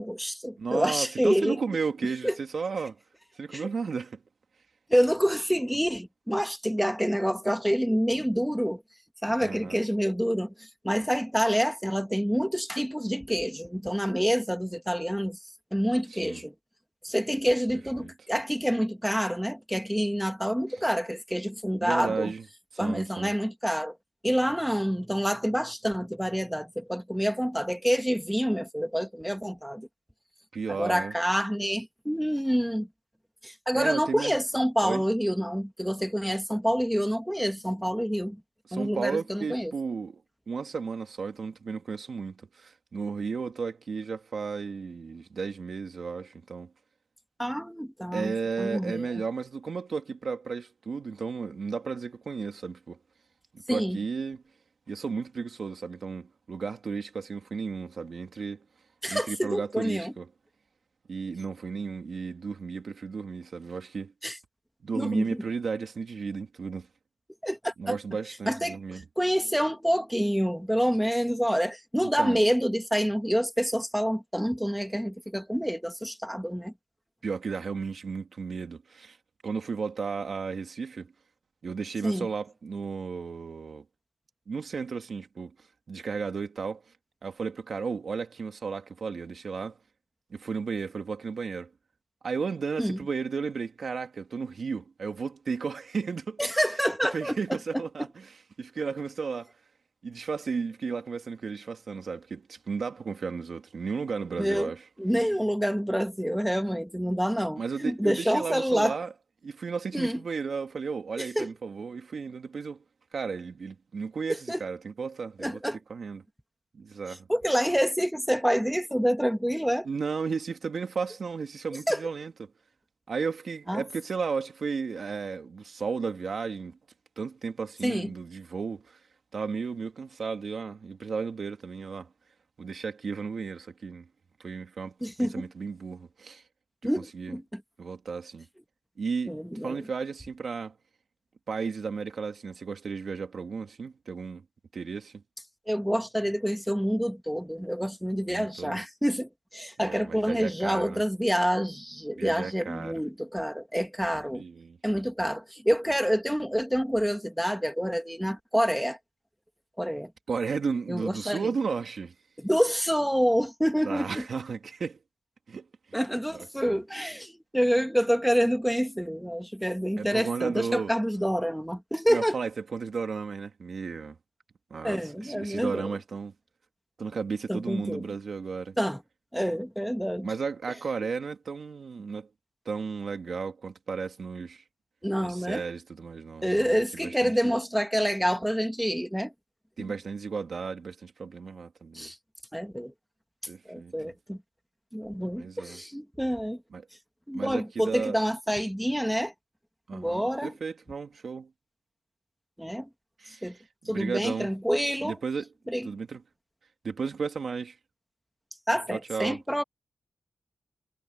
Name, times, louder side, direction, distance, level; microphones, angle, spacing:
voice 1, 0.0-1.6 2.2-2.3 3.5-3.7 4.9-8.8 9.2-15.4 15.7-16.5 17.0-22.3 22.8-23.9 24.2-29.9 30.7-32.9 33.4-38.4 38.7-39.7 47.4-49.1 53.7-54.0 59.0-60.1 64.2-64.4 64.9-65.3 67.4-68.0 68.5-76.7 82.0-82.3 92.8-93.0 96.4-97.4 104.4-104.7 105.0-109.0 109.9-110.2 111.2-111.5 114.5-114.6 115.4-115.8 117.3-119.9 121.9-122.0 123.7-123.8 127.8-128.1 135.0-135.5 136.8-137.6 139.3-139.8 145.7-154.4 154.8-159.0 159.8-160.1 160.9-161.5 162.4-164.2 165.9-172.4 174.8-176.0 177.5-178.0 178.8-179.0 179.3-180.3 185.0-185.6 186.4-189.3 191.9-192.2 192.5-192.9 193.7-194.4 194.9-196.6 197.3-199.3 199.9-200.5 202.6-202.9 203.4-203.6 203.9-205.2 205.7-205.9 208.7-209.6, equal, ahead, 1.8 m, -27 dB
voice 2, 0.6-3.0 3.4-4.2 5.5-5.6 9.4-9.8 16.1-16.4 17.7-18.1 20.7-20.8 21.8-22.4 22.8-23.3 30.5-31.1 33.7-34.4 34.8-35.1 38.7-40.2 40.5-46.7 48.1-53.0 53.5-54.4 54.9-58.6 59.1-60.3 61.1-64.1 64.8-66.9 67.8-69.1 72.2-72.4 77.2-79.2 79.4-81.1 81.6-83.8 84.5-85.5 85.9-86.8 87.2-89.8 90.3-91.7 92.2-96.4 97.1-99.5 100.0-104.8 107.6-109.1 109.4-112.8 113.1-115.6 115.9-116.2 116.7-117.3 119.8-122.5 123.1-126.8 127.2-129.0 129.3-132.1 132.6-134.1 134.4-136.4 137.1-137.4 137.8-138.5 139.0-139.4 139.6-140.7 141.5-144.4 144.7-145.2 148.3-148.8 149.8-151.0 152.1-153.0 154.3-154.8 160.3-162.1 163.8-165.0 165.5-166.0 166.3-166.8 170.0-170.9 172.1-174.2 174.7-176.3 177.0-178.8 180.2-182.3 182.6-184.6 185.2-187.3 189.8-192.1 193.5-194.1 195.4-195.8 196.7-196.9 197.3-198.2 199.9-201.5 203.2-203.5 203.8-204.5 205.0-205.5 205.8-206.2 206.8-207.8 208.9-209.4, right 5 dB, 70° right, 2.7 m, -34 dB
wide cardioid pair, 75°, 0 cm